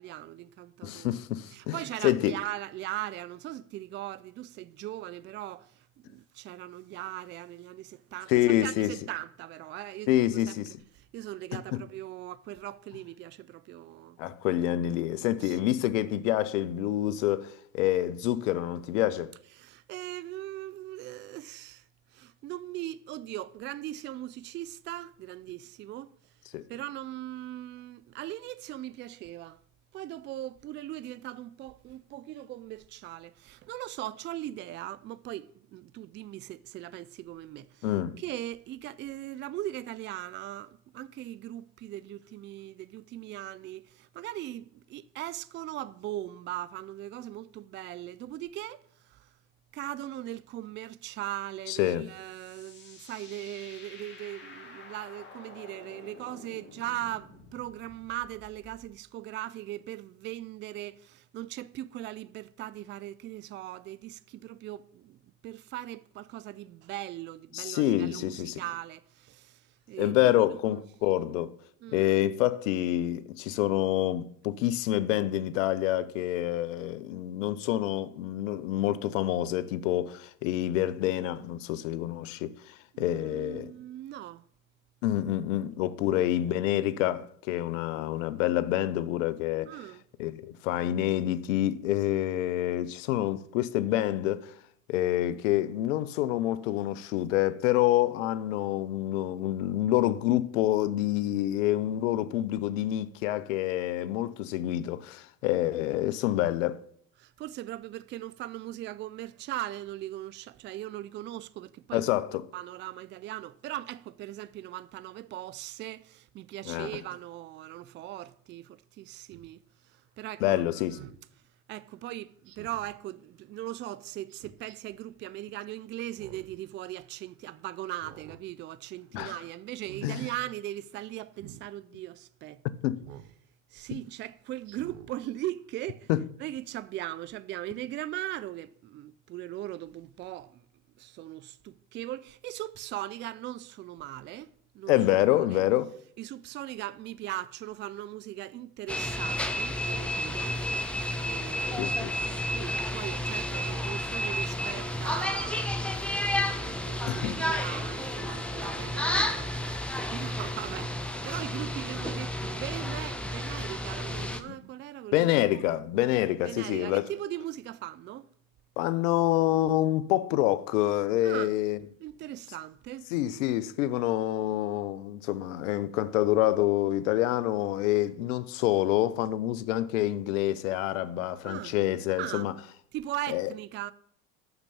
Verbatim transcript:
di Incantatore. Poi c'era gli Area, non so se ti ricordi, tu sei giovane, però c'erano gli Area negli anni settanta, sì, negli sì, anni sì. settanta però, eh. Io, sì, sì, sempre, sì, sì. io sono legata proprio a quel rock lì, mi piace proprio. A quegli anni lì. Senti, visto che ti piace il blues, eh, Zucchero non ti piace? Eh, non mi... Oddio, grandissimo musicista, grandissimo, sì. però non... all'inizio mi piaceva. Poi dopo pure lui è diventato un po' un pochino commerciale. Non lo so, c'ho l'idea, ma poi tu dimmi se, se la pensi come me, mm. che i, eh, la musica italiana, anche i gruppi degli ultimi, degli ultimi anni, magari escono a bomba, fanno delle cose molto belle, dopodiché cadono nel commerciale, sì. nel, sai, le, le, le, la, come dire, le, le cose già programmate dalle case discografiche per vendere, non c'è più quella libertà di fare, che ne so, dei dischi proprio per fare qualcosa di bello, di bello sì, a livello sì, musicale. Sì, sì. È vero, concordo. Mm. E infatti ci sono pochissime band in Italia che non sono molto famose, tipo i Verdena, non so se li conosci. Eh, no. Mm, mm, mm. Oppure i Benerica, che è una, una bella band pure che mm. eh, fa inediti. Eh, ci sono queste band eh, che non sono molto conosciute, però hanno un, un loro gruppo di, e un loro pubblico di nicchia che è molto seguito. Eh, sono belle. Forse proprio perché non fanno musica commerciale non li conosciamo, cioè io non li conosco perché poi esatto. il panorama italiano, però ecco per esempio i novantanove Posse mi piacevano, eh. erano forti, fortissimi, però ecco, bello sì sì ecco poi però ecco non lo so se, se pensi ai gruppi americani o inglesi ne tiri fuori a, centi- a vagonate, capito, a centinaia, invece gli italiani devi stare lì a pensare oddio aspetta sì, c'è quel gruppo lì che noi che ci abbiamo? Ci abbiamo i Negramaro che pure loro dopo un po' sono stucchevoli. I Subsonica non sono male. Non è sono vero, male. È vero. I Subsonica mi piacciono, fanno una musica interessante. Poi certo non sono rispetto. How many chickens in Syria? Però i gruppi che Benerica, Benerica, sì, sì. Che tipo di musica fanno? Fanno un pop rock. E... Ah, interessante. Sì, sì, scrivono, insomma, è un cantautorato italiano e non solo, fanno musica anche inglese, araba, francese, ah, insomma. Tipo etnica. Eh,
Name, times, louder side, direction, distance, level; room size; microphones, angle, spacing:
voice 1, 0.0-1.1 1.5-8.3 8.6-10.6 10.9-14.2 15.4-15.6 19.6-21.8 22.1-26.1 26.7-29.6 29.9-37.9 38.2-49.3 49.7-70.8 71.8-72.1 82.9-84.4 89.7-90.0 107.2-112.0 112.5-119.6 120.2-120.8 121.7-132.6 133.7-136.1 136.4-140.6 141.0-144.9 145.5-145.6 146.2-150.6 151.2-155.7 156.3-165.6 166.4-168.3 171.2-171.5 172.0-173.1 181.4-181.8 182.2-182.5 182.9-183.9, right 14 dB, 30° right, 0.4 m, -39 dB
voice 2, 0.8-1.8 2.0-2.3 8.3-8.9 10.1-10.8 11.5-11.8 14.2-19.3 26.5-26.6 37.8-38.2 51.7-52.1 67.5-68.6 70.0-71.5 71.9-82.5 83.0-83.7 85.0-89.7 90.2-94.5 94.9-106.8 111.9-112.4 116.7-116.9 120.4-121.0 129.1-129.3 130.0-130.2 132.8-133.0 136.1-136.2 144.9-146.0 151.8-152.2 157.1-157.4 165.1-167.1 168.8-171.8 173.1-182.5 183.3-183.5, left 14 dB, 75° left, 0.8 m, -27 dB
sound 1, 51.7-58.9, left 3 dB, 30° left, 2.5 m, -51 dB
Speech synthesizer, 119.3-119.5 121.0-121.2 122.5-122.9 124.3-124.8 126.1-126.6 127.0-127.1 127.9-128.4 128.8-129.1 129.7-130.1 131.4-131.6 133.0-133.3 133.8-133.9 134.6-135.1 135.6-135.7, right 10 dB, 65° right, 1.0 m, -48 dB
sound 2, 148.9-164.4, left 1 dB, 5° left, 0.8 m, -31 dB
6.6 x 6.0 x 7.0 m
hypercardioid pair, 95°, 39 cm